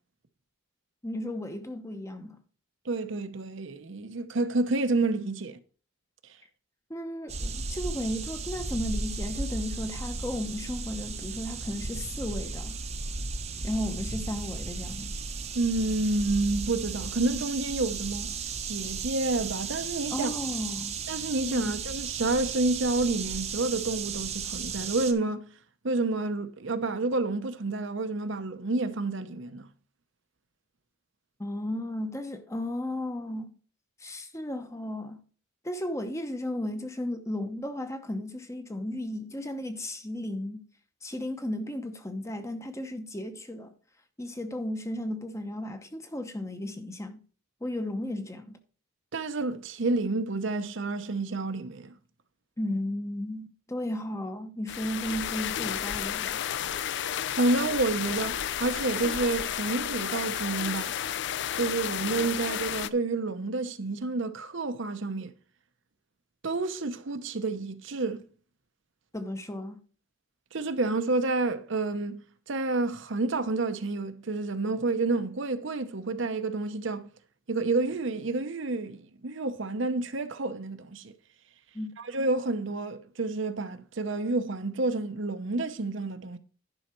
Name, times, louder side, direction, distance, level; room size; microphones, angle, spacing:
voice 1, 1.0-2.4 6.9-12.8 13.6-15.2 20.1-21.0 21.4-21.8 31.4-33.5 34.0-35.2 35.6-40.6 41.0-43.7 44.2-47.2 47.6-48.6 52.6-56.4 69.1-69.8 81.7-81.9, left 1 dB, 15° left, 0.8 m, -34 dB
voice 2, 2.8-5.6 6.2-6.4 15.5-20.3 21.1-25.5 25.8-29.7 49.1-51.9 57.4-60.9 61.6-65.3 66.4-68.2 70.5-72.2 72.5-77.1 77.5-81.1 82.0-86.4, right 3 dB, 60° right, 0.8 m, -29 dB
sound 1, 7.3-25.1, right 4 dB, 30° right, 0.8 m, -35 dB
sound 2, 54.7-62.9, left 9 dB, 55° left, 0.4 m, -32 dB
10.5 x 5.6 x 4.4 m
head